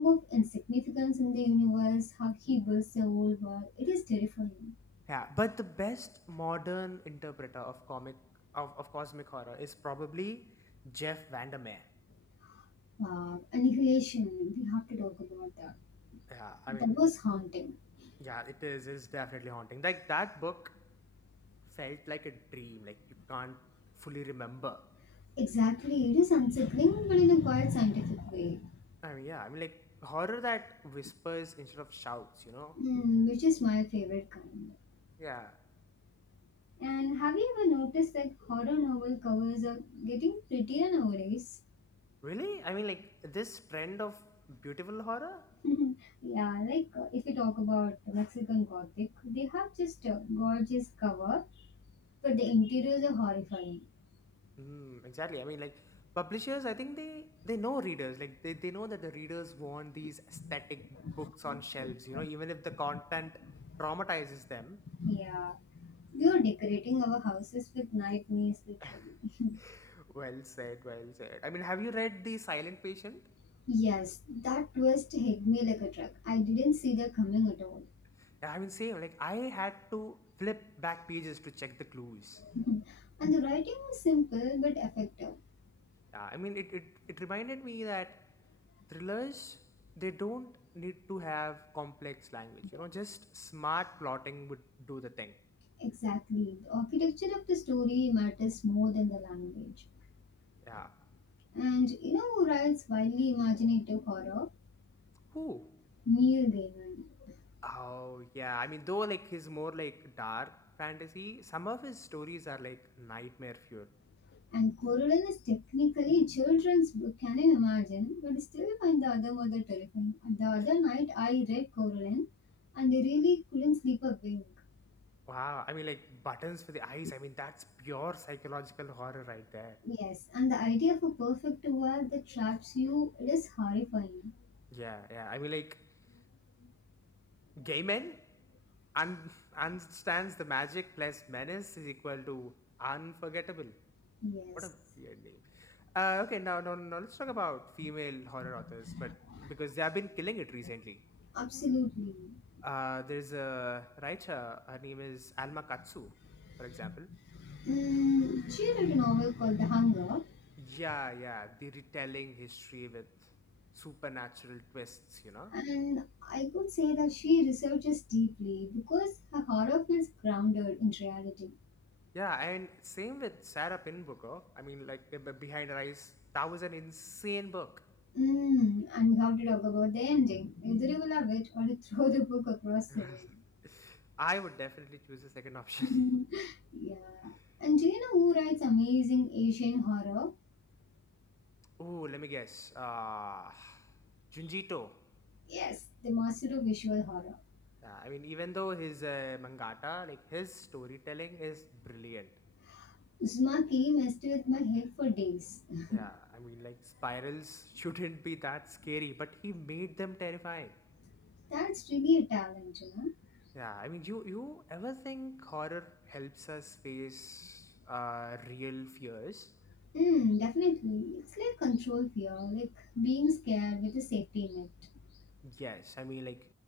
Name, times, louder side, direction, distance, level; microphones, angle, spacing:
voice 1, 0.0-4.7 12.4-12.6 13.0-15.7 16.7-18.1 25.4-28.7 32.8-34.8 36.8-41.5 45.6-51.5 52.2-53.8 60.4-60.5 61.0-61.1 61.5-62.3 65.0-69.6 73.7-77.9 82.4-85.4 92.7-92.9 95.8-99.8 100.7-100.8 101.5-104.5 106.1-107.3 114.5-122.3 122.7-124.4 129.8-134.3 144.2-144.6 148.9-149.5 151.3-152.4 156.5-157.0 157.4-160.3 165.5-171.5 178.1-183.3 185.8-190.3 195.5-197.4 202.7-202.9 203.2-206.1 211.5-213.1 219.9-224.7, left 5 dB, 50° left, 0.4 m, -31 dB
voice 2, 5.1-10.6 10.8-11.9 16.3-17.0 18.2-20.8 21.7-23.0 23.3-23.7 24.0-24.9 29.0-32.8 35.2-35.6 42.2-45.5 54.6-63.5 63.8-64.8 68.8-69.1 69.6-73.3 78.2-82.4 86.1-88.3 88.9-89.6 90.0-95.4 100.7-101.0 105.3-105.8 107.6-114.0 120.6-120.7 125.3-129.8 134.7-135.9 137.6-138.4 138.9-143.8 144.5-151.0 152.6-156.2 156.6-157.1 160.6-163.3 163.7-165.6 172.1-177.9 182.9-183.2 183.6-186.0 191.8-193.9 194.3-195.1 197.8-202.4 205.9-210.8 213.5-219.5 225.4-226.5, left 2 dB, 15° left, 1.6 m, -40 dB
head